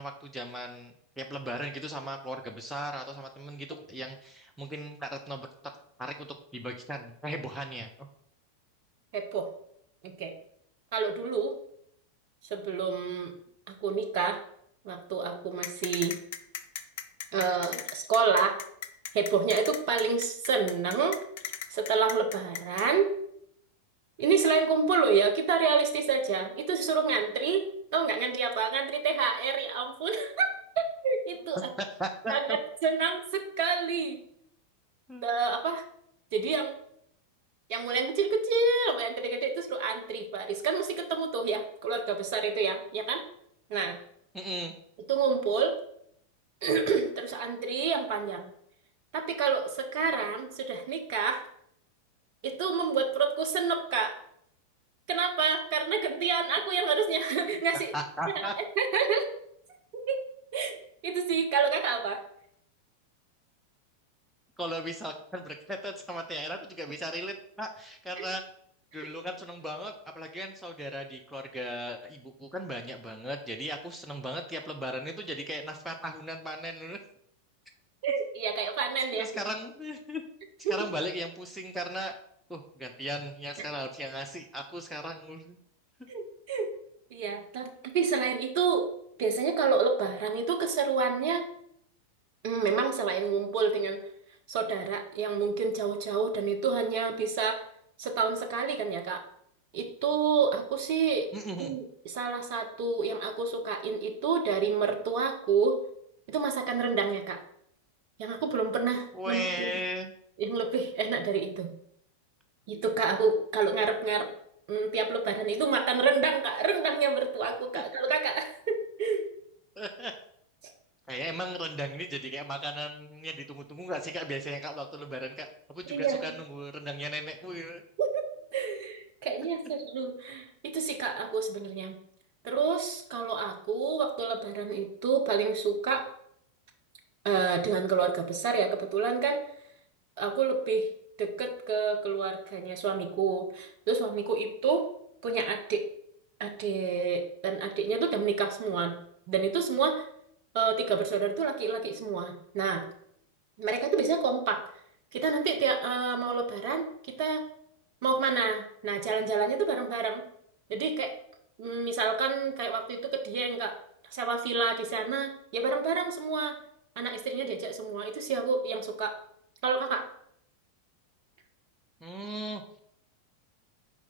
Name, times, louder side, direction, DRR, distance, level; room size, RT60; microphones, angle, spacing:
voice 1, 0.0-5.5 6.0-7.9 31.8-32.6 35.1-35.3 44.3-44.7 57.9-58.5 64.6-68.4 68.9-77.0 79.1-80.2 80.6-82.2 82.5-85.6 101.3-101.8 109.1-110.1 117.7-117.8 119.8-120.1 121.1-125.5 125.7-127.8 172.0-172.6, equal, 5° right, 2 dB, 0.6 m, -37 dB
voice 2, 9.1-9.5 10.0-10.3 10.9-11.6 12.5-13.3 13.7-14.4 14.8-16.2 17.3-18.6 19.1-21.2 21.7-23.1 24.2-27.7 27.9-30.5 30.8-31.6 32.3-34.2 35.2-35.8 36.3-36.7 37.7-43.2 43.7-44.0 45.1-45.8 46.6-48.5 49.1-51.4 52.4-54.1 55.1-57.9 58.3-59.2 59.9-60.2 60.5-60.8 61.0-62.2 68.2-68.3 78.0-79.3 80.6-80.9 86.1-86.7 87.1-88.9 89.2-91.5 92.4-94.0 94.5-97.6 98.0-99.2 99.7-101.3 101.6-105.8 106.3-107.4 108.2-109.7 110.4-111.7 112.7-114.3 114.7-119.2 125.9-126.3 128.0-132.0 132.4-136.1 137.2-139.4 140.2-140.9 141.2-144.9 145.2-145.9 146.4-149.0 149.3-150.0 150.5-152.8 153.6-154.6 155.1-156.9 157.2-157.5 158.0-160.2 160.7-161.1 161.6-163.8 164.1-166.6 167.0-169.1 169.6-170.1, right 5 dB, 50° right, 4 dB, 0.8 m, -28 dB
sound 1, 15.6-22.8, left 9 dB, 50° left, 0.4 m, -37 dB
4.7 x 3.6 x 5.6 m, 0.69 s
figure-of-eight pair, 90°, 0 cm